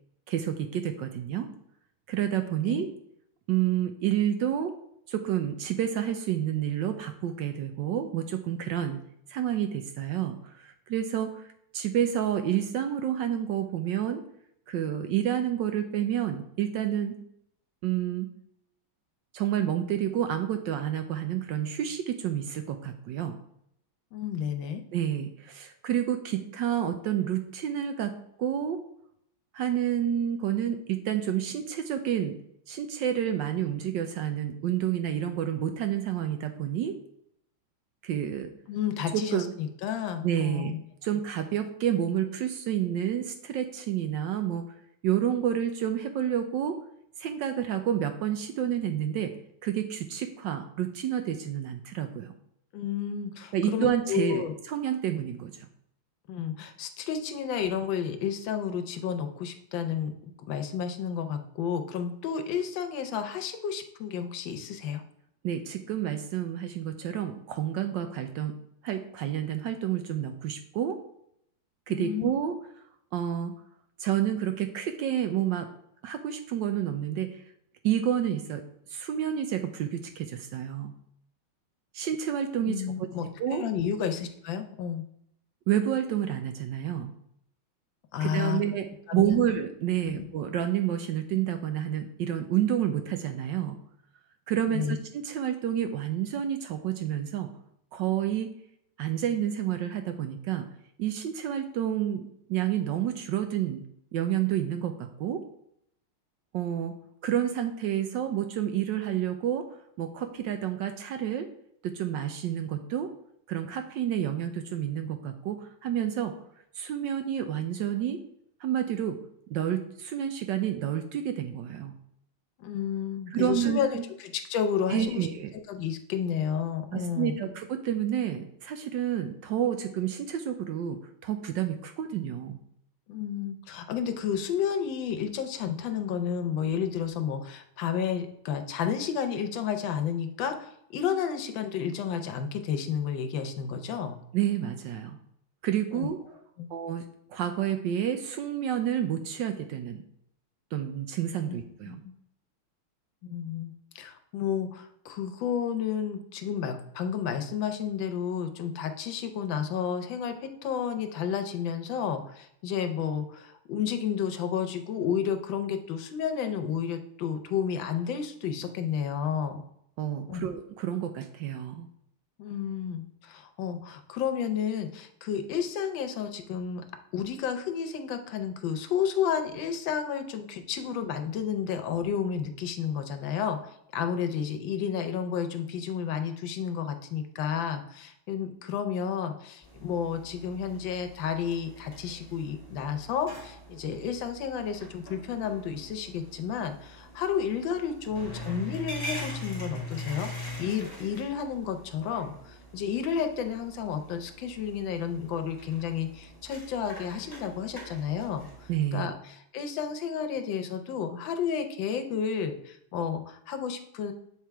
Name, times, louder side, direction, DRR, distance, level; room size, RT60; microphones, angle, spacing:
voice 1, 0.3-1.5 2.1-2.9 3.5-4.7 5.1-9.0 9.3-11.5 11.7-14.2 14.7-17.1 17.8-18.3 19.3-23.4 24.9-28.1 28.4-28.8 29.5-32.4 32.7-37.0 38.0-38.5 39.1-39.5 40.2-40.7 41.0-44.6 45.0-46.8 47.2-49.3 49.6-52.3 53.5-55.7 65.4-68.5 68.8-71.0 71.9-72.6 73.1-73.5 74.0-75.7 76.0-77.4 77.8-78.6 78.9-80.9 81.9-83.1 83.4-83.6 85.7-87.1 88.2-93.8 94.5-97.5 97.9-98.5 99.0-100.7 101.0-103.8 104.1-105.4 106.5-106.9 107.2-109.7 110.0-111.5 111.8-113.1 113.5-116.3 116.8-118.2 118.6-119.2 119.5-122.0 123.3-124.0 124.9-125.5 126.9-132.6 144.3-145.2 145.6-146.2 146.7-147.0 147.3-150.0 150.7-151.9 170.0-171.9 208.7-209.1, right 10 dB, 75° right, 7 dB, 1.1 m, -29 dB
voice 2, 24.1-24.8 38.7-40.8 52.7-54.5 56.3-65.0 71.9-72.3 82.6-85.0 88.1-88.6 89.1-89.5 90.0-90.2 94.7-94.9 122.6-125.3 125.5-127.3 133.1-144.2 145.9-146.1 146.6-146.7 151.4-151.6 151.9-152.1 153.2-169.6 170.3-170.5 172.4-176.8 177.1-183.6 183.9-200.3 200.6-214.1, left 8 dB, 70° left, 8 dB, 1.3 m, -31 dB
sound 1, 189.6-208.9, left 1 dB, 10° left, 1.3 m, -43 dB
7.4 x 3.5 x 4.5 m, 0.73 s
omnidirectional pair, 2.3 m